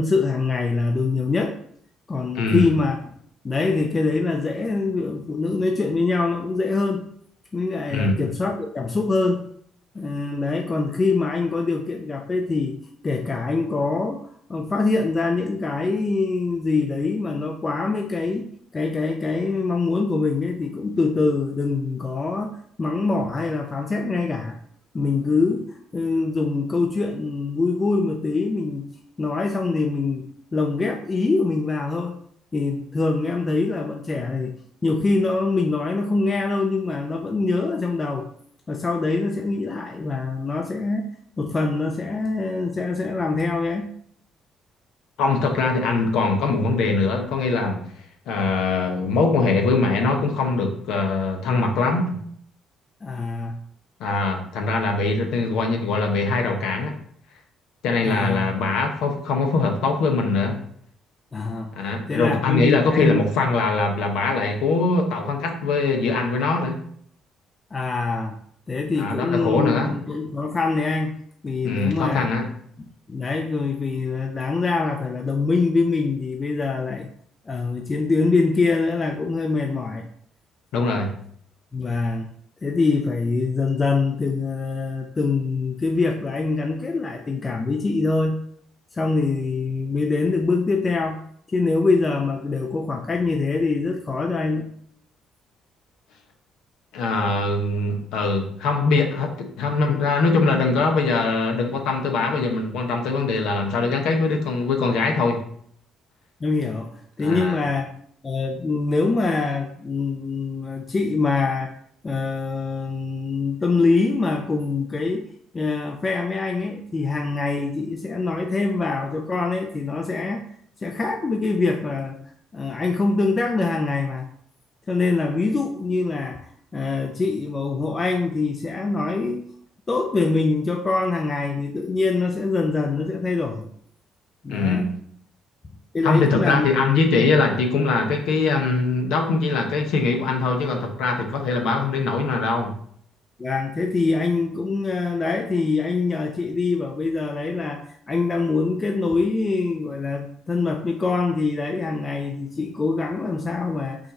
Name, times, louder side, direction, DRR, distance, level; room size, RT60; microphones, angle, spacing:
voice 1, 0.0-1.6 2.1-3.0 3.4-7.1 7.5-9.5 9.9-12.8 13.0-22.5 22.8-24.6 24.9-28.9 29.2-32.2 32.5-34.6 34.8-38.3 38.7-41.1 41.4-43.9 53.0-53.6 58.0-58.5 61.3-63.2 67.7-68.4 68.7-71.1 71.4-72.3 73.1-77.1 77.5-80.1 81.7-82.3 82.6-88.4 88.9-91.2 91.5-94.7 106.4-107.9 108.2-111.7 112.0-115.2 115.5-120.4 120.8-122.2 122.5-124.3 124.9-126.5 126.7-129.4 129.9-133.7 134.4-134.9 135.9-136.7 143.4-154.0, left 3 dB, 35° left, 3 dB, 0.5 m, -24 dB
voice 2, 2.3-2.7 7.9-8.3 45.2-47.8 48.3-52.2 54.0-56.9 57.8-60.6 61.7-66.8 69.0-69.9 71.6-72.5 80.7-81.1 96.9-105.4 107.2-107.6 134.5-134.9 136.0-142.7, left 3 dB, 80° left, 3 dB, 0.8 m, -22 dB
4.9 x 2.5 x 4.1 m, 0.65 s
supercardioid pair, 65°, 0 cm